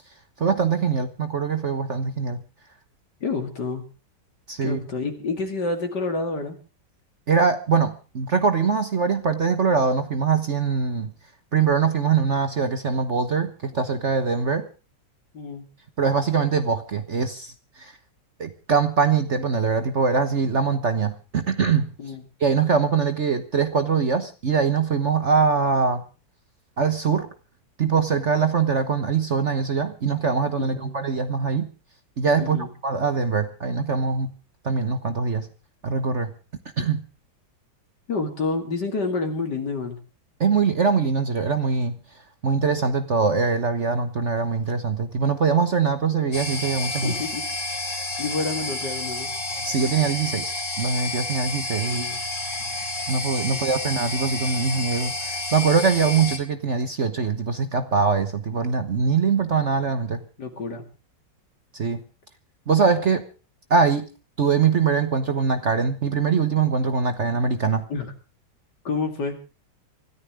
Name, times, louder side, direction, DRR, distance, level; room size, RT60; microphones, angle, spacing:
voice 1, 0.4-2.4 4.5-4.8 7.3-11.1 11.5-14.6 16.0-17.5 17.8-17.9 18.4-21.9 22.4-26.0 26.8-27.3 27.8-31.7 32.2-34.3 34.6-35.5 35.8-36.3 36.8-37.0 40.4-42.0 42.4-47.2 49.6-52.1 53.1-60.2 61.7-62.0 62.7-63.2 63.7-64.1 64.4-67.9, right 5 dB, 45° right, 9 dB, 1.3 m, -22 dB
voice 2, 3.2-3.8 4.6-6.6 15.3-15.6 22.0-22.2 30.7-31.0 32.4-32.7 38.1-40.0 47.0-47.7 48.2-49.3 51.8-52.2 53.4-53.6 60.4-60.8 67.9-68.1 68.8-69.4, left 3 dB, 65° left, 4 dB, 3.0 m, -29 dB
sound 1, 46.3-56.4, left 2 dB, 45° left, 3.1 m, -30 dB
25.5 x 14.0 x 3.5 m, 0.34 s
omnidirectional pair, 1.9 m